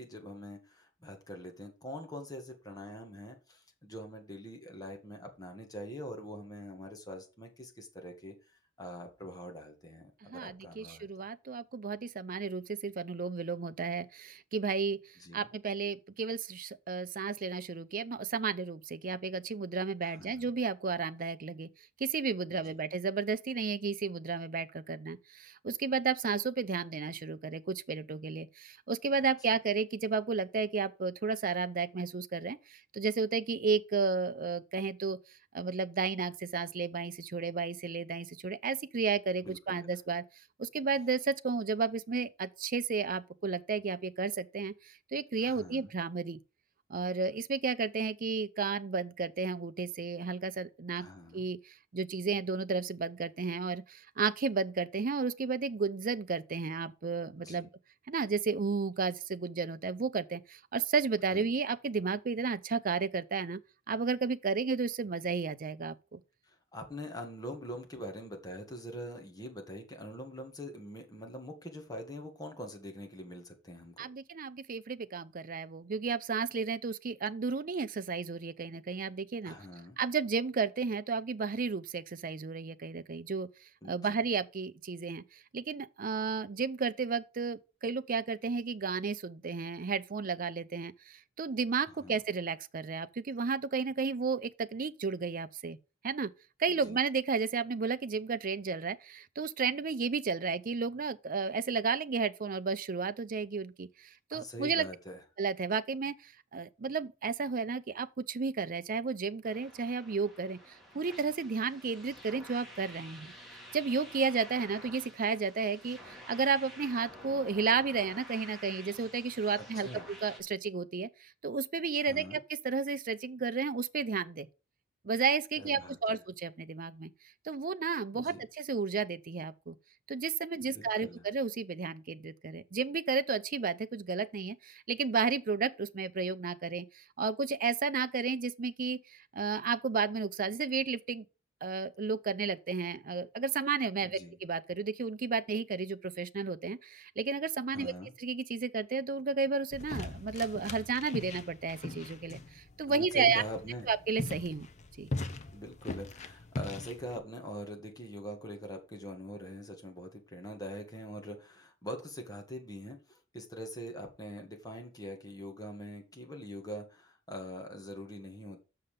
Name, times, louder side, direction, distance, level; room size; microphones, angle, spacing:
voice 1, 0.0-11.1 15.2-15.5 20.0-20.5 22.5-22.7 39.4-39.8 45.4-45.9 51.0-51.5 57.4-57.6 61.3-61.5 66.5-74.1 79.4-80.0 83.8-84.2 91.9-92.2 96.7-97.0 104.3-105.2 119.7-120.1 122.0-122.4 125.6-126.2 128.1-128.4 130.6-131.2 144.0-144.4 147.7-148.1 152.9-153.9 155.5-168.6, equal, 20° left, 1.9 m, -44 dB
voice 2, 10.3-15.0 15.3-21.7 22.0-35.2 35.5-40.2 40.6-46.4 46.9-51.1 51.3-57.7 58.1-63.6 63.9-66.2 74.0-79.5 80.0-83.5 83.8-85.2 85.5-95.8 96.0-96.3 96.6-104.9 105.4-113.3 113.7-119.9 120.2-124.5 125.0-127.1 127.4-129.8 130.1-139.0 139.3-141.2 141.6-147.9 148.2-153.4 153.9-154.7 155.0-155.1, right 5 dB, 45° right, 0.5 m, -33 dB
sound 1, 109.4-120.4, equal, ahead, 2.7 m, -51 dB
sound 2, 149.7-157.2, left 2 dB, 35° left, 0.8 m, -41 dB
6.7 x 5.6 x 6.7 m
head